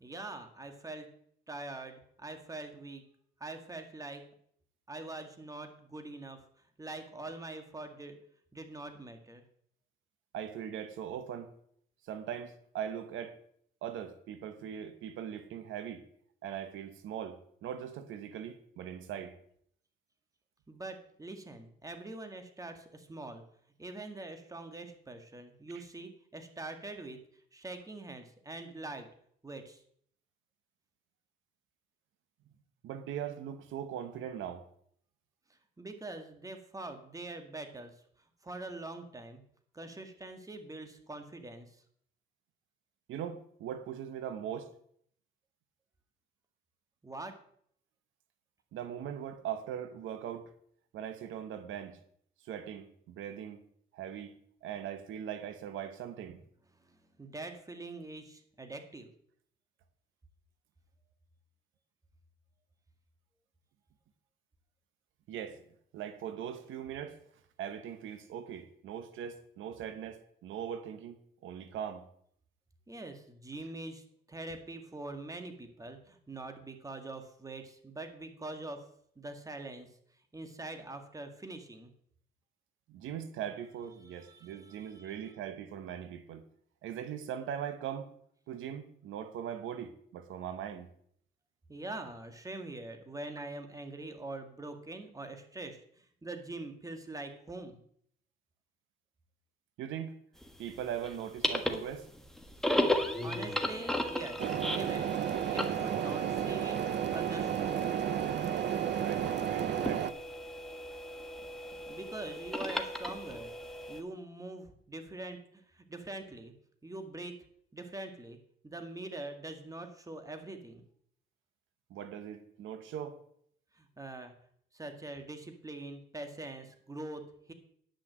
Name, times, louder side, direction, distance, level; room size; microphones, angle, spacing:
voice 1, 0.0-1.1 1.5-3.0 3.4-4.2 4.9-6.4 6.8-8.2 8.5-9.4 20.7-23.4 23.8-27.2 27.5-29.1 29.4-29.8 35.8-37.9 38.4-39.4 39.7-41.8 47.0-47.4 56.8-59.1 72.9-78.8 79.2-79.9 80.3-81.9 84.0-85.4 91.7-97.8 103.2-105.1 105.5-106.8 107.1-107.9 111.9-113.5 113.9-116.5 116.8-117.4 117.7-118.4 118.6-120.8 123.7-124.3 124.7-127.5, right 2 dB, 15° right, 1.8 m, -44 dB
voice 2, 10.3-11.5 12.0-13.4 13.8-16.0 16.4-19.3 25.7-25.8 32.8-34.6 43.1-44.7 48.7-50.5 50.9-52.0 52.4-53.6 53.9-54.3 54.6-56.4 65.3-65.6 65.9-67.2 67.6-72.0 82.9-86.4 86.8-88.1 88.5-90.9 99.8-100.1 100.6-102.1 109.0-110.1 121.9-123.2, right 9 dB, 85° right, 1.0 m, -40 dB
sound 1, 100.4-114.0, left 1 dB, ahead, 1.5 m, -36 dB
sound 2, 104.4-110.1, right 10 dB, 60° right, 0.8 m, -32 dB
10.0 x 6.3 x 7.5 m
cardioid pair, 90°, 20 cm